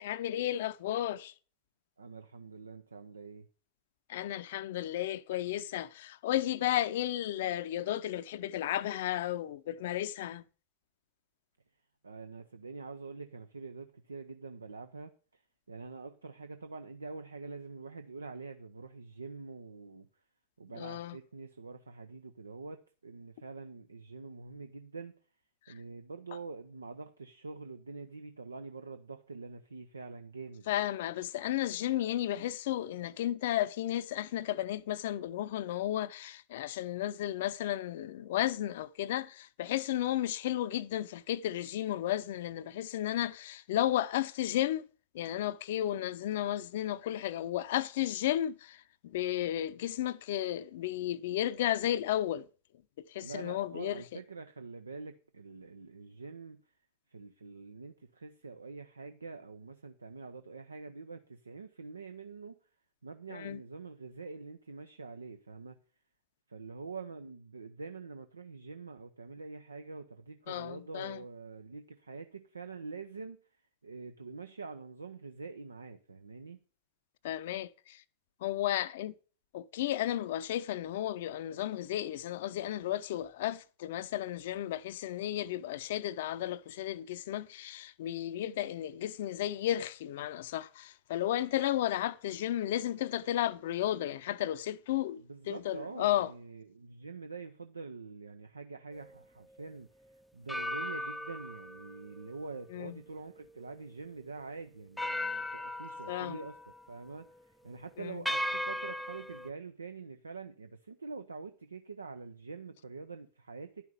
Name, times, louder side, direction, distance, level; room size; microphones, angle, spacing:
voice 1, 0.0-1.3 4.1-10.4 20.7-21.2 30.7-44.9 45.1-52.5 53.1-54.2 63.3-63.6 70.5-71.2 77.2-78.0 78.4-79.1 79.5-95.2 95.5-96.3 102.7-103.0 106.1-106.5 108.0-108.2, left 12 dB, 55° left, 0.6 m, -33 dB
voice 2, 2.0-3.5 12.0-15.1 15.7-20.1 20.6-25.1 25.7-30.7 53.2-56.6 57.1-62.6 63.0-65.8 66.5-73.4 73.8-76.6 95.2-99.9 100.3-106.6 106.9-107.3 107.6-113.8, right 4 dB, 75° right, 0.6 m, -45 dB
sound 1, 99.0-99.2 100.5-103.9 104.3-104.4 105.0-106.8 107.1-107.4 108.3-109.5, left 1 dB, ahead, 0.6 m, -38 dB
11.0 x 5.9 x 6.9 m
figure-of-eight pair, 90°, 0 cm